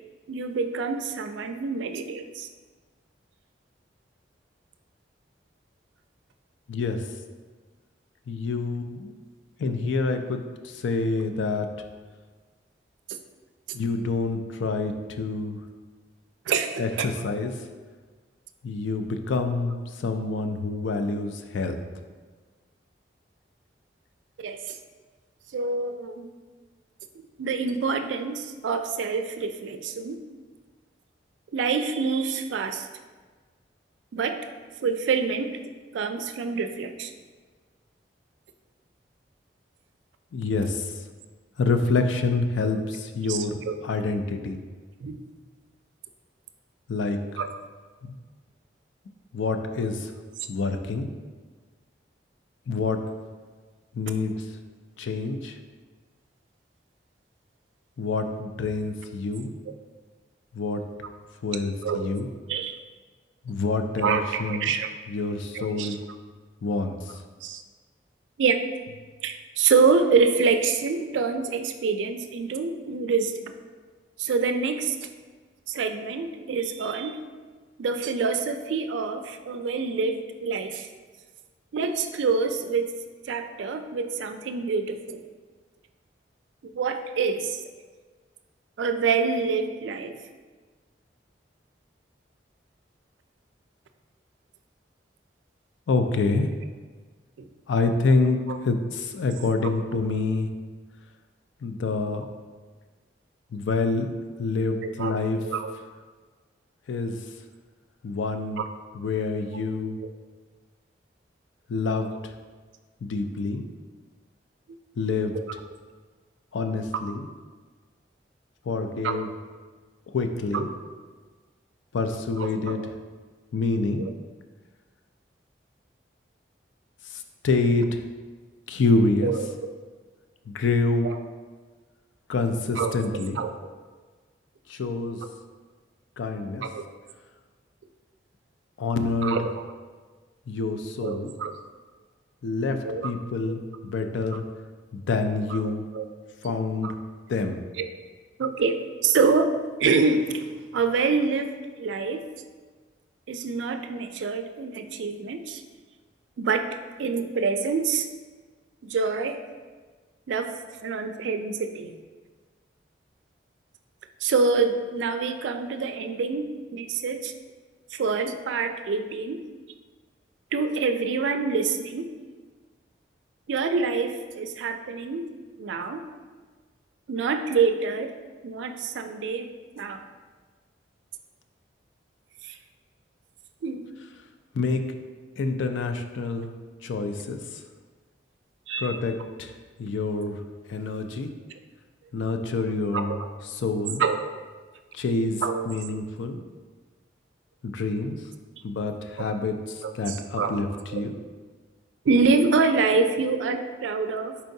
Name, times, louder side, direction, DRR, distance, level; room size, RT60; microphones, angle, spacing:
voice 1, 0.3-2.5 16.5-17.1 24.4-24.8 25.5-26.3 27.4-30.2 31.5-32.9 34.1-34.5 34.8-35.6 35.9-37.1 42.6-42.7 43.3-43.8 45.0-45.3 47.4-47.5 61.8-62.1 62.5-62.8 64.0-64.9 65.5-66.0 67.4-67.6 68.4-68.6 69.2-73.5 74.2-75.1 75.7-77.2 77.8-80.9 81.7-82.9 83.3-85.2 86.6-87.6 88.8-90.1 98.5-98.6 99.6-99.7 104.8-105.1 105.4-105.7 108.6-108.7 115.3-115.4 119.0-119.2 120.5-120.6 122.4-122.9 124.0-124.1 129.2-129.7 131.0-131.1 132.8-132.9 133.4-133.6 136.6-136.9 139.2-139.6 141.0-141.5 142.8-143.1 145.5-145.6 145.9-146.0 146.8-146.9 147.8-147.9 148.4-149.5 149.8-152.3 153.3-155.6 156.4-156.7 157.0-158.1 158.8-159.4 160.3-160.5 160.8-161.9 164.2-167.3 167.9-169.4 170.5-172.1 173.5-175.3 175.6-176.1 177.1-178.1 178.4-179.5 179.8-180.0 182.4-182.6 183.6-183.9 188.7-189.0 192.9-193.3 194.0-194.3 195.4-195.7 199.8-200.5 200.9-201.0 202.1-204.4, right 4 dB, 80° right, 8 dB, 0.3 m, -26 dB
voice 2, 6.7-7.0 8.3-9.1 9.6-11.7 13.7-15.6 16.8-17.5 18.6-21.8 40.3-40.9 41.6-44.6 46.9-47.2 48.0-48.2 49.3-50.1 50.5-51.1 52.7-53.0 53.9-54.4 55.0-55.6 58.0-59.5 60.5-60.8 61.4-62.3 63.4-64.7 65.1-66.0 66.6-67.1 95.9-96.5 97.7-98.4 98.6-100.5 101.6-102.3 103.5-104.1 104.4-105.4 106.9-107.2 108.0-108.6 108.9-110.0 111.7-112.3 113.0-113.7 115.0-115.3 116.5-117.3 118.7-119.3 120.1-120.7 121.9-122.8 123.5-124.1 127.1-128.0 128.7-129.3 130.5-131.1 132.3-133.4 134.7-135.2 136.2-136.6 138.8-139.4 140.5-141.3 142.4-142.8 143.0-144.4 144.9-145.8 146.4-146.9 147.3-147.6 184.5-184.8 185.4-186.5 186.8-187.4 188.8-189.5 189.8-190.4 190.7-191.3 192.1-193.1 193.5-194.0 194.9-196.4 197.6-198.2 198.6-200.7 200.9-201.1, left 3 dB, 85° left, 7 dB, 0.4 m, -27 dB
4.5 x 4.3 x 2.6 m, 1.4 s
head